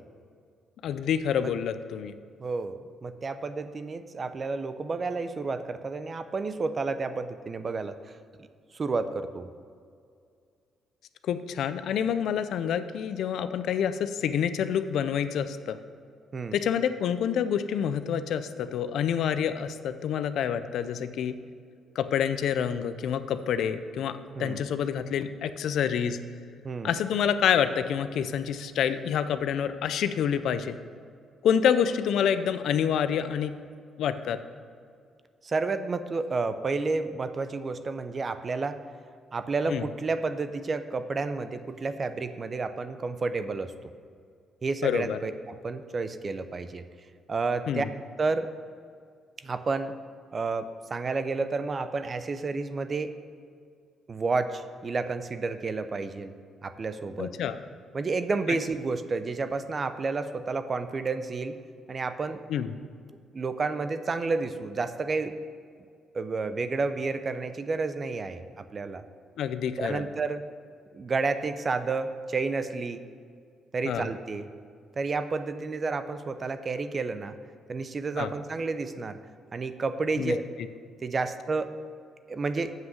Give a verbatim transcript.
अगदी खरं मग बोललात तुम्ही. हो. मग त्या पद्धतीनेच आपल्याला लोकं बघायलाही सुरुवात करतात आणि आपणही स्वतःला त्या पद्धतीने बघायला सुरुवात करतो. खूप छान. आणि मग मला सांगा, की जेव्हा आपण काही असं सिग्नेचर लूक बनवायचं असतं, हं. त्याच्यामध्ये कोणकोणत्या गोष्टी महत्त्वाच्या असतात हो, अनिवार्य असतात? तुम्हाला काय वाटतं? जसं की कपड्यांचे रंग किंवा कपडे किंवा हं. त्यांच्यासोबत घातलेली एक्सेसरीज, हं. असं तुम्हाला काय वाटतं? किंवा केसांची स्टाईल ह्या कपड्यांवर अशी ठेवली पाहिजे. कोणत्या गोष्टी तुम्हाला एकदम अनिवार्य आणि वाटतात? सर्वात महत्व अ, पहिले महत्त्वाची गोष्ट म्हणजे आपल्याला आपल्याला हं, कुठल्या पद्धतीच्या कपड्यांमध्ये, कुठल्या फॅब्रिकमध्ये आपण कम्फर्टेबल असतो. हे सगळ्यात बरोबर. पहिले आपण चॉईस केलं पाहिजे. अ, हं, त्यानंतर आपण अ, सांगायला गेलं तर मग आपण ॲक्सेसरीजमध्ये वॉच हिला कन्सिडर केलं पाहिजे आपल्यासोबत. अच्छा. म्हणजे एकदम आणि बेसिक गोष्ट ज्याच्यापासून आपल्याला स्वतःला कॉन्फिडन्स येईल आणि आपण हं, लोकांमध्ये चांगलं दिसू. जास्त काही व वेगळं विअर करण्याची गरज नाही आहे आपल्याला. अगदी खरं. त्यानंतर गळ्यात एक साधं चैन असली तरी हां, चालते. तर या पद्धतीने जर आपण स्वतःला कॅरी केलं ना, तर निश्चितच हां. आपण चांगले दिसणार आणि कपडे जे आहेत, नक्कीच. ते जास्त म्हणजे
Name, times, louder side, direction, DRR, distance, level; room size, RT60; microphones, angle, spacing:
voice 1, 0.8-2.1 11.2-15.8 16.5-21.4 22.0-26.2 26.8-30.8 31.4-33.5 34.0-34.4 39.7-39.9 44.8-45.2 47.7-47.9 57.2-57.6 62.5-62.7 69.4-70.0 73.9-74.0 78.2-78.3 80.2-80.4, left 8 dB, 75° left, 11 dB, 0.5 m, -27 dB
voice 2, 2.4-8.5 8.7-9.5 16.3-16.6 24.4-24.6 26.6-26.9 35.4-38.8 39.3-43.7 44.6-46.8 47.3-47.9 48.2-48.5 49.4-49.9 50.3-53.1 54.1-56.3 56.6-57.3 57.9-61.5 61.9-62.4 63.3-65.4 66.1-69.0 69.8-70.4 70.9-73.0 73.7-74.5 75.0-77.4 77.7-79.2 79.5-80.4 81.0-81.7 82.3-82.7, right 4 dB, 40° right, 11 dB, 0.6 m, -30 dB
7.6 x 5.8 x 7.7 m, 2.3 s
cardioid pair, 90°, 0 cm